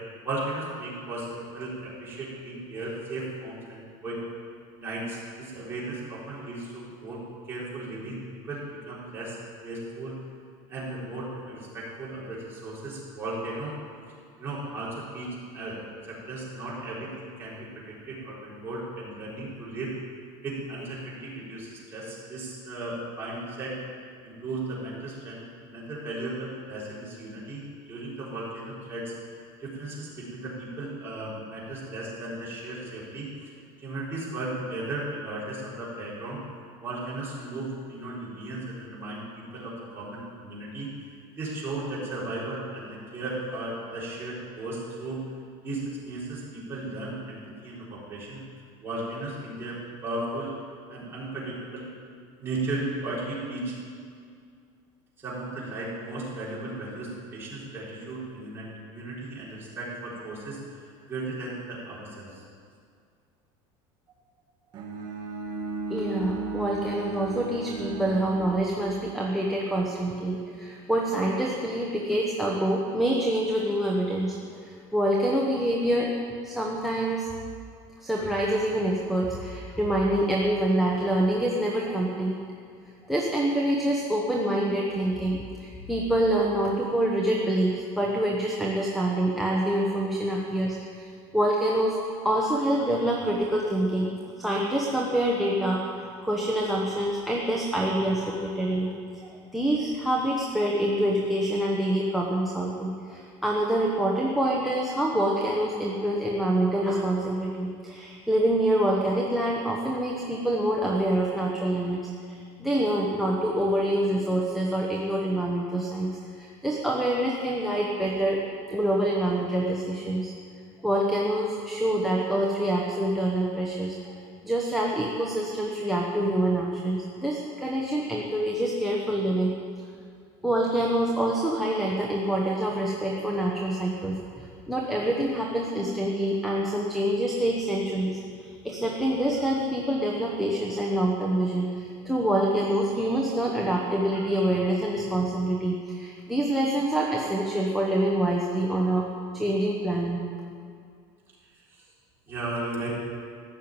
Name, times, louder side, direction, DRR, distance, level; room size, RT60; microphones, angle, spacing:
voice 1, 0.2-4.2 4.7-7.2 7.5-8.2 8.4-9.4 9.6-10.1 10.7-13.8 14.4-15.8 16.1-19.9 20.4-23.7 24.2-27.6 27.9-29.1 29.6-33.5 33.8-36.4 36.8-45.2 45.6-48.4 48.8-50.5 50.9-51.9 52.4-53.8 55.2-60.6 61.1-62.4 152.3-152.9, right 2 dB, 20° right, -7 dB, 3.9 m, -35 dB
Bowed string instrument, 64.7-69.0, right 3 dB, 35° right, 2.0 m, -35 dB
voice 2, 65.9-74.4 74.6-76.1 76.4-77.3 78.0-82.4 83.1-91.1 91.3-94.1 94.4-112.0 112.3-118.4 118.7-120.3 120.8-124.1 124.4-129.6 130.4-138.2 138.6-149.1 149.3-150.2, right 1 dB, ahead, -2 dB, 1.0 m, -26 dB
14.5 x 6.5 x 9.0 m, 2.2 s
cardioid pair, 160°, 13 cm